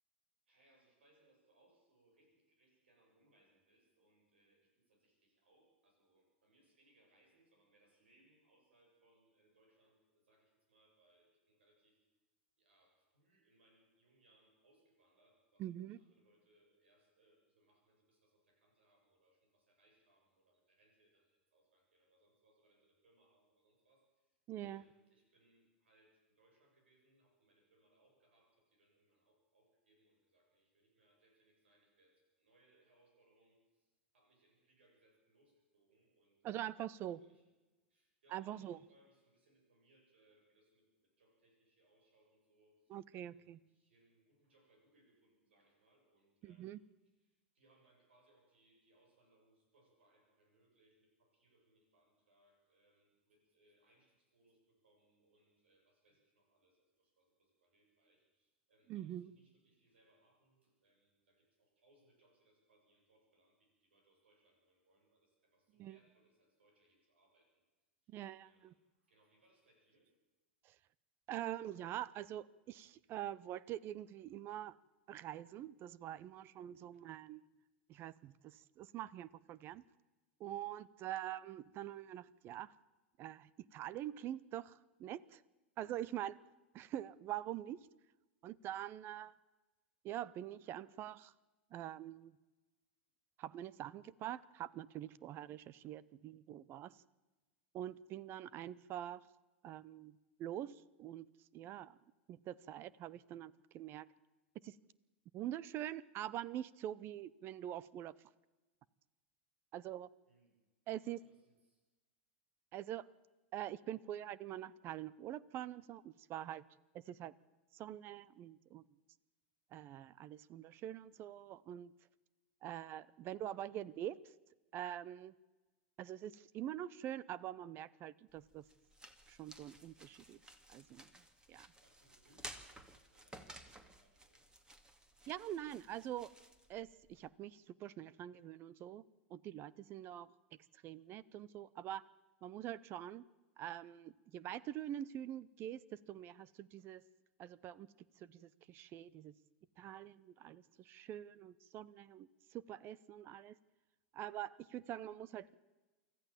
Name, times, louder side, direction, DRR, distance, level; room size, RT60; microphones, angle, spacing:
voice 1, 0.5-12.0 12.6-37.4 37.9-46.7 47.0-67.6 68.0-70.1 76.9-77.1 110.3-110.5 111.0-111.8 131.8-134.5, right 1 dB, 75° right, 2 dB, 7.2 m, -74 dB
voice 2, 15.6-16.0 24.5-24.8 36.4-37.2 38.3-38.8 42.9-43.6 46.4-46.8 58.9-59.3 65.8-66.0 68.1-68.7 70.6-70.8 71.3-74.8 75.1-77.5 77.9-79.8 80.4-82.8 83.2-85.4 85.8-86.4 86.7-87.9 88.4-89.3 90.0-91.3 91.7-92.3 93.4-97.0 97.7-99.3 99.6-102.0 102.3-104.1 104.6-104.8 105.3-108.3 109.7-110.1 110.9-111.2 112.7-113.1 113.5-116.6 116.9-117.3 117.7-118.8 119.7-121.9 122.6-124.3 124.7-125.3 126.0-128.6 129.3-130.4 130.7-131.1 131.5-131.7 135.3-136.3 136.7-139.0 139.3-140.3 140.7-142.1 142.4-143.2 143.6-147.0 147.4-147.9 148.2-149.3 149.8-153.6 154.1-155.5, right 12 dB, 40° right, 22 dB, 0.7 m, -45 dB
sound 1, 128.3-137.3, right 1 dB, 15° right, 2.4 m, -56 dB
24.5 x 14.5 x 7.3 m, 1.2 s
hypercardioid pair, 95°, 6 cm